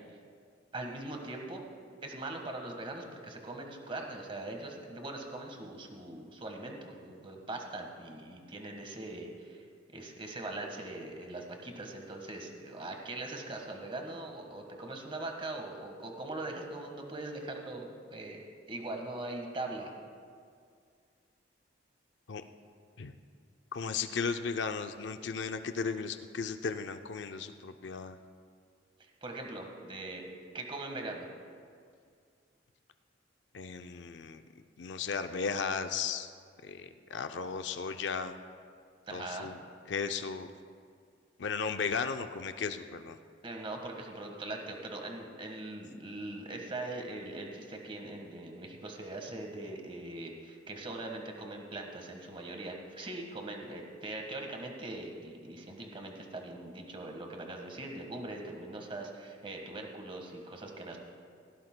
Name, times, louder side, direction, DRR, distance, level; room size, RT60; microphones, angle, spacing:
voice 1, 0.7-1.6 2.0-9.6 9.9-19.9 29.2-30.2 30.5-31.3 39.1-39.5 43.4-61.0, right 2 dB, 30° right, 3 dB, 1.4 m, -41 dB
voice 2, 23.7-28.2 33.5-34.4 34.8-36.3 36.6-38.3 39.1-39.6 39.9-40.5 41.4-43.2, left 5 dB, 70° left, 8 dB, 0.5 m, -35 dB
18.0 x 16.5 x 2.2 m, 2.2 s
head